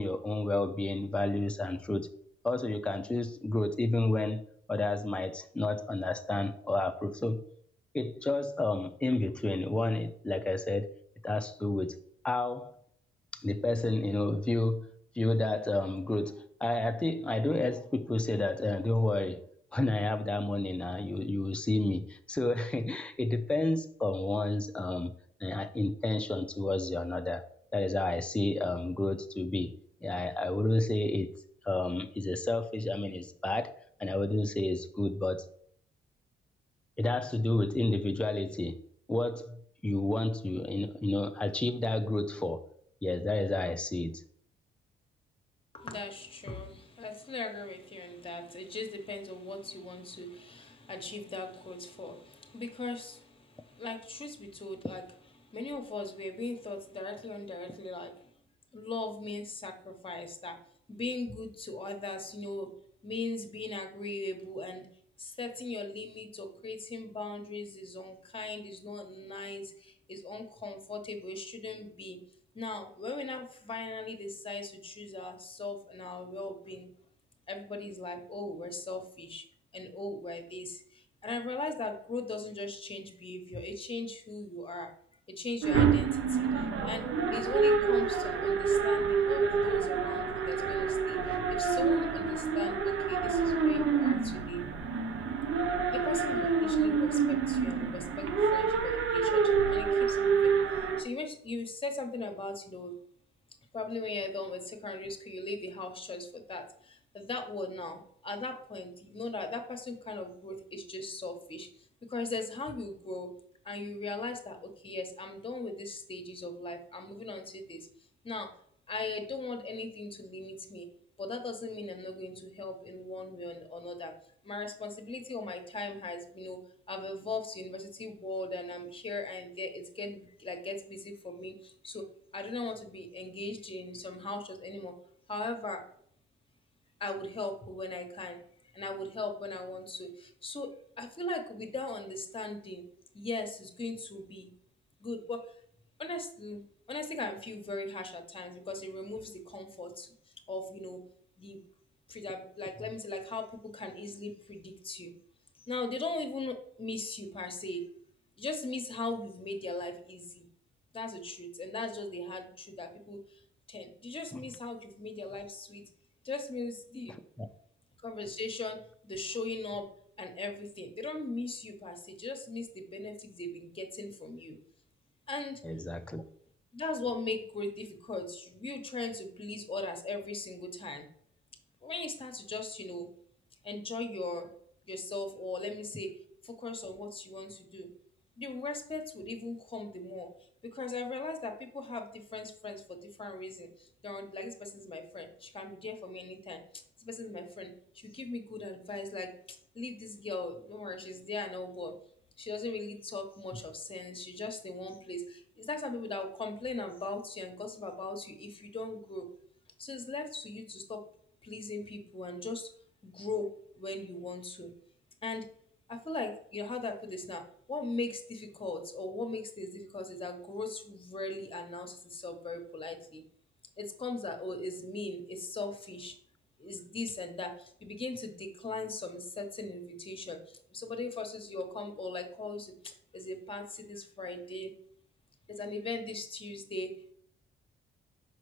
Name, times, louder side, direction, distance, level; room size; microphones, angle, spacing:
voice 1, 0.0-2.1 2.4-4.4 4.7-7.4 7.9-10.9 11.2-12.0 12.2-12.8 13.3-14.9 15.1-19.4 19.7-25.1 25.4-27.5 27.7-29.7 30.0-31.3 31.6-33.7 34.0-35.5 37.0-38.8 39.1-42.7 43.0-44.2 164.3-164.4 167.4-167.5 175.6-176.2, left 2 dB, 5° left, 0.5 m, -31 dB
voice 2, 45.7-55.0 55.4-58.3 58.7-60.6 60.9-62.7 63.0-64.9 65.2-72.2 72.5-76.9 77.5-79.4 79.7-84.9 85.3-86.5 86.8-94.6 95.9-103.0 103.7-113.4 113.6-117.9 118.2-118.5 118.9-120.9 121.2-124.1 124.4-126.6 126.9-134.9 135.3-135.9 137.0-138.4 138.7-142.9 143.1-144.5 145.0-145.6 146.0-150.1 150.5-151.0 151.4-151.6 152.1-155.1 155.6-157.9 158.4-160.5 160.9-163.4 163.7-165.9 166.2-167.2 168.0-169.9 170.2-174.6 175.3-175.6 176.7-181.1 181.8-183.1 183.6-184.5 184.8-186.2 186.4-187.9 188.4-190.3 190.7-196.6 197.0-202.0 202.4-209.3 209.8-211.1 211.4-212.7 213.0-214.7 215.2-215.5 215.9-223.2 223.8-226.2 226.6-234.7 235.5-236.9, left 2 dB, 25° left, 1.1 m, -39 dB
sound 1, 85.6-101.0, right 5 dB, 80° right, 0.8 m, -28 dB
5.7 x 5.3 x 3.2 m
cardioid pair, 90°, 20 cm